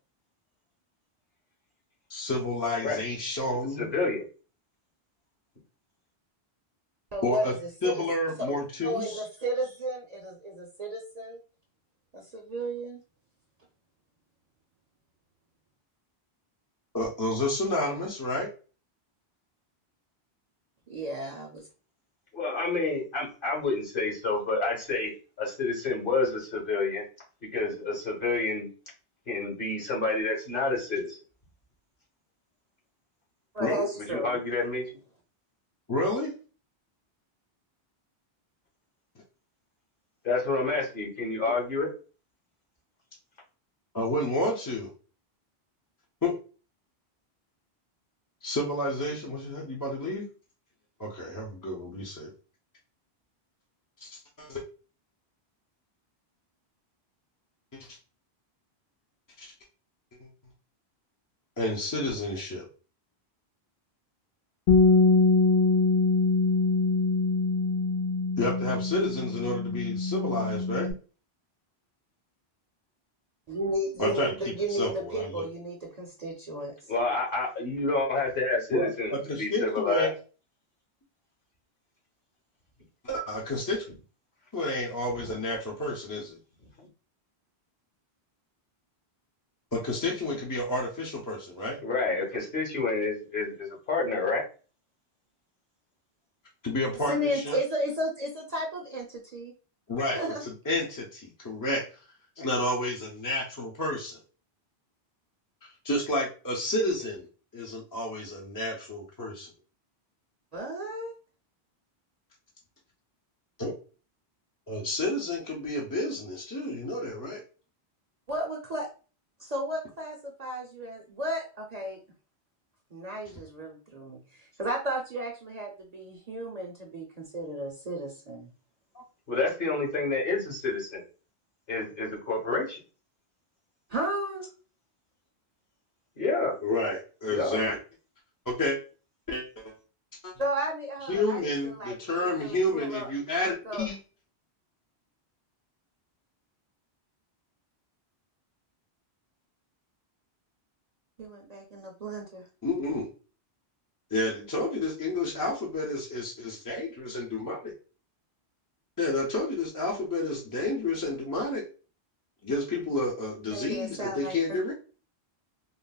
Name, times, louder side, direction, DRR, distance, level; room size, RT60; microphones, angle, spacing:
voice 1, 2.1-3.9 7.2-7.5 7.8-9.2 16.9-18.5 33.6-33.9 35.9-36.3 43.9-44.9 46.2-46.3 48.4-50.3 51.0-52.3 54.0-54.6 57.7-58.0 59.4-59.5 60.2-60.3 61.6-62.6 68.4-70.9 74.0-74.3 74.7-75.4 78.7-80.1 83.0-83.8 84.5-86.4 89.7-91.8 96.6-97.6 99.9-101.8 102.4-104.2 105.8-107.3 107.5-109.5 113.6-113.7 114.7-117.4 128.9-129.0 136.6-137.8 138.5-138.8 139.3-139.7 140.2-140.3 141.1-144.0 152.6-153.1 154.1-157.7 159.0-161.6 162.4-164.7, left 1 dB, 25° left, -3 dB, 0.4 m, -30 dB
voice 2, 3.8-4.2 22.3-25.1 25.4-27.0 27.5-28.7 29.3-31.2 34.1-34.8 40.2-41.9 76.9-79.1 79.4-80.1 85.2-85.3 91.8-94.4 129.3-131.0 131.7-132.8 136.2-136.5 137.3-137.6, left 3 dB, 55° left, -2 dB, 1.3 m, -29 dB
voice 3, 7.1-8.1 8.5-11.4 12.1-13.0 20.9-21.7 33.5-34.4 73.5-76.7 97.1-99.5 100.1-100.4 110.5-111.1 118.3-118.9 119.4-122.0 122.9-128.5 133.9-134.5 140.4-143.1 143.3-143.9 151.2-152.4 163.5-164.7, right 1 dB, 45° right, -1 dB, 0.6 m, -33 dB
Bass guitar, 64.7-70.9, left 3 dB, 90° left, 1.0 m, -24 dB
3.8 x 2.0 x 2.2 m, 0.35 s
omnidirectional pair, 1.1 m